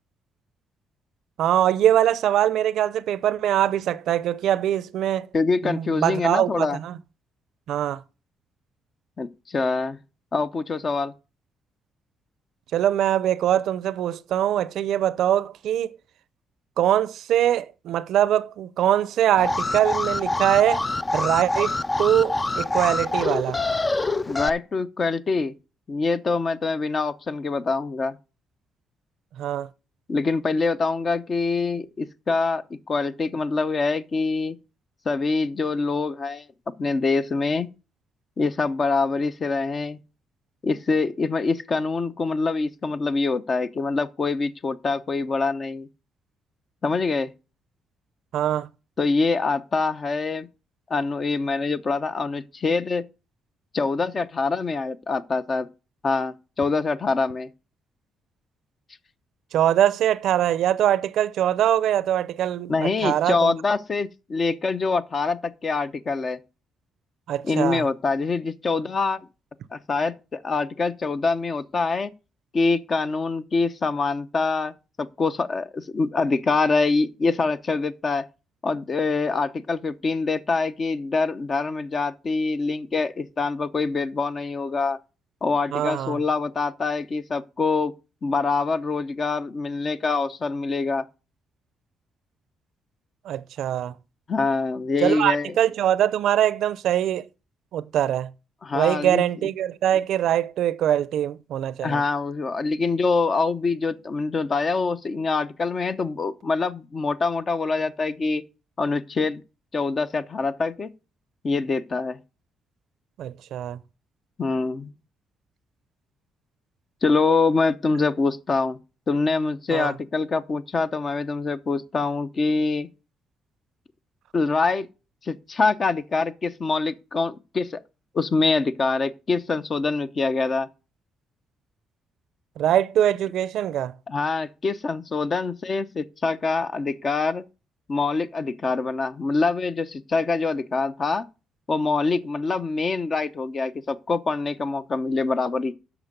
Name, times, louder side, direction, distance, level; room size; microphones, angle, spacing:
voice 1, 1.4-5.3 5.6-7.0 7.7-8.0 12.7-16.0 16.8-20.8 21.1-23.6 29.4-29.7 48.3-48.7 59.5-63.6 67.3-67.8 85.7-86.2 93.2-93.9 95.0-97.3 97.7-98.3 98.7-102.0 113.2-113.8 119.7-119.9 132.6-133.9, right 11 dB, 75° right, 0.5 m, -22 dB
voice 2, 5.3-6.8 9.2-10.0 10.3-11.1 24.3-25.5 25.9-28.2 30.1-34.6 35.0-36.5 36.8-37.7 38.4-40.0 40.6-45.9 46.8-47.3 49.0-50.5 50.9-53.0 53.7-55.7 56.0-57.5 62.7-66.4 67.4-69.3 69.7-72.1 72.5-74.7 75.0-78.2 78.6-85.0 85.4-87.9 88.2-91.1 94.3-95.5 98.6-99.2 101.8-108.4 108.8-109.4 109.7-110.9 111.4-112.2 114.4-114.9 117.0-118.8 119.1-122.9 124.3-124.9 125.2-127.8 128.1-130.7 134.1-137.4 137.9-141.3 141.7-145.7, left 4 dB, 40° left, 0.8 m, -25 dB
Alarm, 19.4-24.5, left 2 dB, 20° left, 0.4 m, -25 dB
7.9 x 6.1 x 6.6 m
cardioid pair, 90°, 0 cm